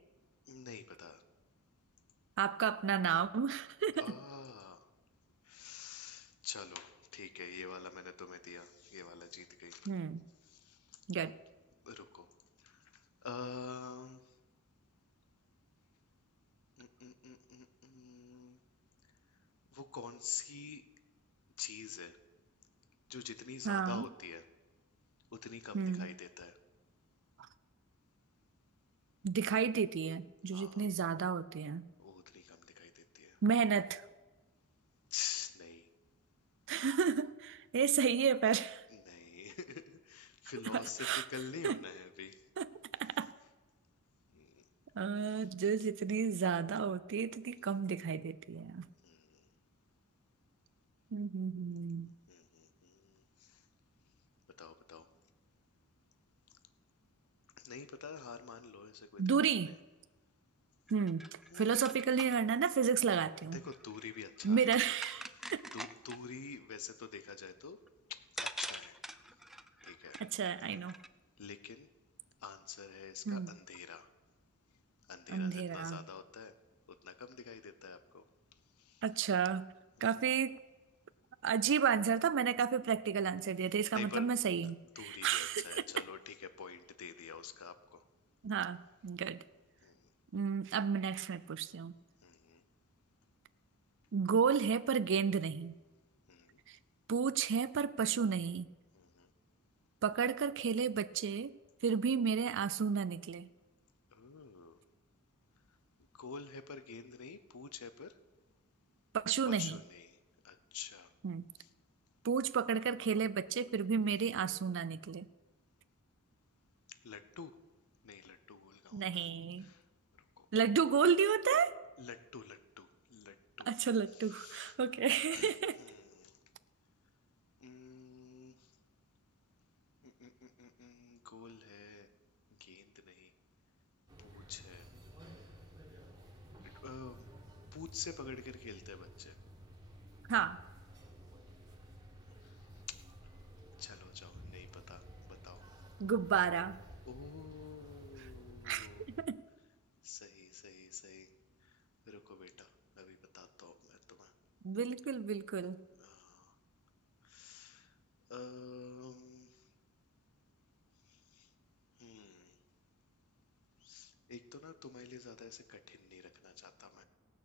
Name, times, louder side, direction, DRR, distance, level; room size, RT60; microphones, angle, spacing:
voice 1, 0.5-1.2 4.0-4.9 5.4-9.9 10.4-11.0 11.8-12.3 12.6-12.9 13.2-14.3 16.8-18.6 19.7-20.8 21.6-22.2 23.1-24.4 25.3-26.6 30.5-30.9 32.0-33.4 35.1-35.9 38.9-42.4 43.0-43.2 44.3-44.6 45.2-45.5 49.0-49.5 52.3-53.6 54.6-55.1 57.6-59.2 59.6-59.8 61.5-62.0 63.5-64.9 65.3-67.8 68.1-69.0 69.8-70.2 71.4-71.9 72.4-74.1 75.1-76.5 77.0-78.2 78.8-79.0 80.0-80.2 83.9-88.0 89.8-90.1 92.2-92.6 96.3-96.6 98.9-99.3 101.8-102.0 104.1-104.8 106.1-108.1 109.5-110.2 110.4-111.1 111.6-111.7 117.0-117.6 118.0-119.3 119.6-119.8 120.4-120.5 122.0-123.7 124.1-124.8 125.3-126.4 127.6-128.7 130.0-132.1 132.6-133.3 134.2-134.9 136.6-137.3 137.7-139.4 142.4-142.6 142.9-143.0 143.8-145.6 147.1-149.1 150.0-151.3 151.6-151.7 152.1-152.7 153.0-154.3 156.0-156.5 157.2-157.9 158.3-159.6 161.1-161.5 162.0-162.6 163.8-167.0, left 7 dB, 75° left, 13 dB, 0.7 m, -48 dB
voice 2, 2.4-4.1 9.9-10.2 11.1-11.4 23.7-24.0 25.7-26.1 29.2-31.9 33.4-34.0 36.7-38.8 40.7-41.2 41.6-41.7 42.6-42.7 43.0-43.3 45.0-48.9 51.1-52.1 59.2-59.7 60.9-61.2 61.6-63.6 64.4-65.3 65.5-65.6 70.2-71.0 73.3-73.5 75.3-76.0 79.0-79.7 80.0-80.6 81.4-85.6 88.4-89.4 90.3-92.0 94.1-95.8 96.7-96.8 97.1-98.7 100.0-101.5 101.8-103.5 109.1-109.8 111.2-111.5 112.2-115.3 118.9-119.7 120.5-121.8 123.7-125.7 140.3-140.6 146.0-146.8 148.6-149.4 154.6-155.8, right 6 dB, 55° right, 15 dB, 0.5 m, -32 dB
Bubblegum Machine Variations, 60.9-66.3 67.9-68.0 68.4-71.1, right 1 dB, ahead, 0.5 m, -46 dB
sound 1, 134.1-149.2, equal, 15° right, 1.9 m, -55 dB
17.5 x 6.5 x 8.3 m, 1.2 s
head